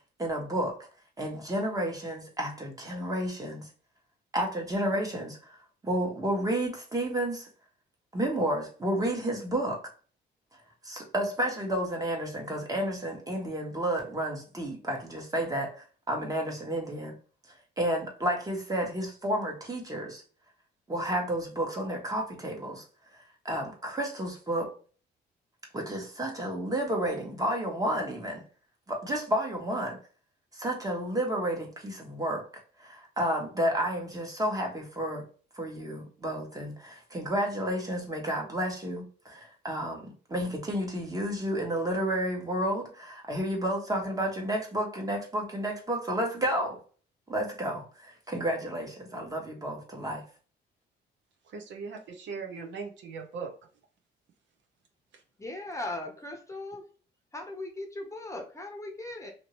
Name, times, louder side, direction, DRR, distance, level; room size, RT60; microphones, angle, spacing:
voice 1, 0.2-0.8 1.2-3.7 4.3-5.6 5.8-7.5 8.1-9.8 10.8-17.1 17.8-20.2 20.9-22.8 23.4-24.7 25.7-28.4 28.9-30.0 30.5-32.4 32.8-35.2 35.6-46.8 47.3-50.2, right 1 dB, 20° right, 1 dB, 1.2 m, -31 dB
voice 2, 51.4-53.5 55.1-55.2, right 5 dB, 75° right, 3 dB, 0.8 m, -39 dB
voice 3, 55.4-56.8 57.3-59.3, left 2 dB, 15° left, 3 dB, 0.8 m, -38 dB
2.9 x 2.7 x 3.0 m, 0.39 s
cardioid pair, 110°, 19 cm